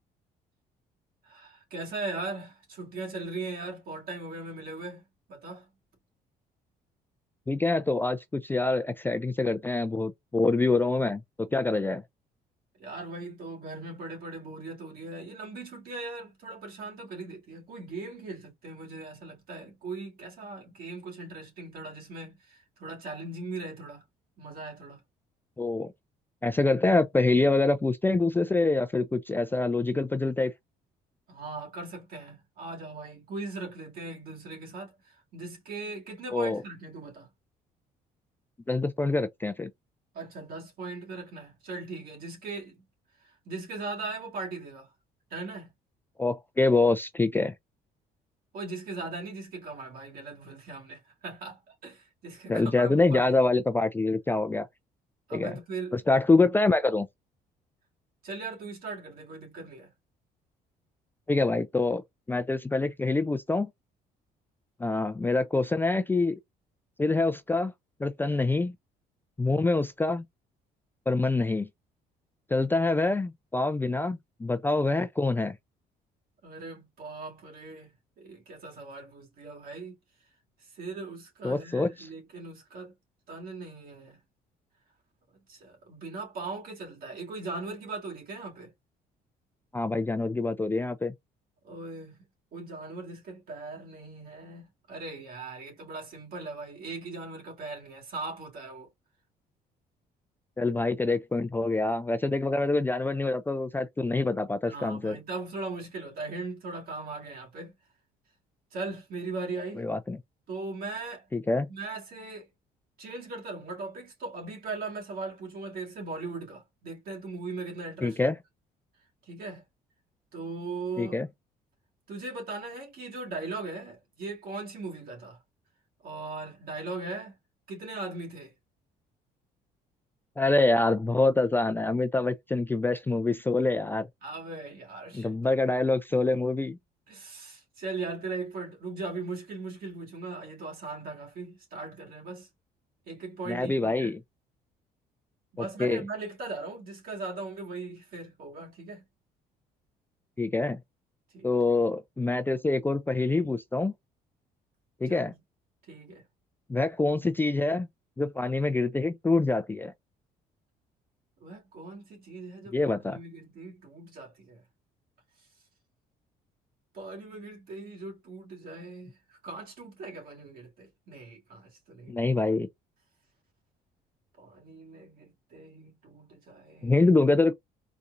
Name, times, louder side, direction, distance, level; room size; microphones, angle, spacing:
voice 1, 1.2-5.0 5.3-5.7 12.8-24.0 24.4-25.0 31.3-37.3 40.1-42.8 43.2-44.9 45.3-45.7 48.5-53.3 55.3-56.0 58.2-59.9 76.4-80.0 80.6-82.9 83.3-84.2 85.3-88.7 91.6-92.2 92.5-98.9 104.7-107.7 108.7-109.8 110.5-111.3 111.7-112.5 113.0-118.2 119.2-119.6 120.3-121.2 122.1-125.4 126.0-127.4 127.7-128.5 134.2-135.4 137.1-142.5 143.1-144.2 145.5-149.0 151.3-151.8 155.1-155.3 155.9-156.2 161.4-164.6 166.9-172.3 174.4-177.0, right 3 dB, 60° right, 1.9 m, -39 dB
voice 2, 7.5-12.0 25.6-25.9 26.4-30.5 36.3-36.6 38.7-39.7 46.2-47.5 52.5-54.7 55.3-55.5 55.9-57.1 61.3-62.0 62.3-63.7 64.8-66.4 67.0-67.7 68.0-68.7 69.4-70.2 71.1-71.7 72.5-75.5 81.4-82.1 89.7-91.1 100.6-105.2 109.8-110.2 111.3-111.7 118.0-118.4 121.0-121.3 130.4-134.1 135.1-136.8 143.5-144.2 145.6-146.0 150.4-150.8 151.4-153.9 155.0-155.3 156.7-157.9 158.2-159.9 162.7-163.2 172.1-172.7 176.8-177.5, left 3 dB, 10° left, 0.4 m, -26 dB
4.1 x 2.3 x 2.5 m
cardioid pair, 110°, 17 cm